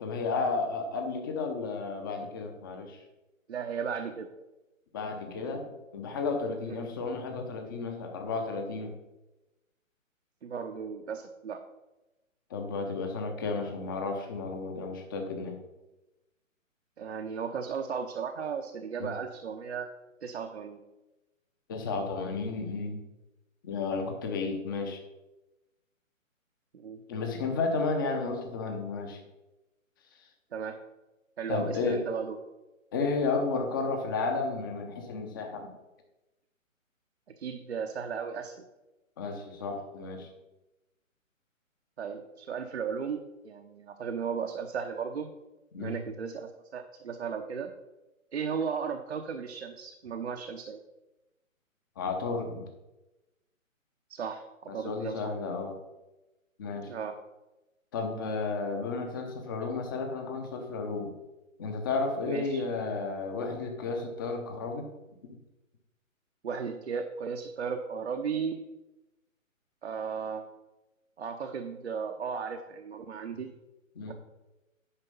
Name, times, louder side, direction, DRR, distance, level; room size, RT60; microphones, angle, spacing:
voice 1, 0.0-3.0 4.9-9.0 12.5-15.6 19.0-19.2 21.7-23.0 23.6-25.0 27.1-29.2 31.5-32.0 32.9-35.7 39.2-40.3 45.7-46.1 52.0-52.7 54.7-55.8 56.6-56.9 57.9-61.1 61.6-64.9 73.9-74.1, left 4 dB, 15° left, 5 dB, 0.7 m, -32 dB
voice 2, 3.5-4.3 6.7-6.9 10.4-11.6 17.0-19.9 20.2-20.8 26.7-27.0 30.5-30.8 31.4-32.4 37.4-38.5 42.0-45.3 45.8-47.7 48.3-50.8 54.1-55.3 56.9-57.2 62.3-62.6 66.4-68.6 69.8-70.4 71.2-73.5 74.1-74.2, right 6 dB, 50° right, 4 dB, 0.8 m, -35 dB
9.8 x 5.2 x 5.4 m, 1.0 s
figure-of-eight pair, 135°, 41 cm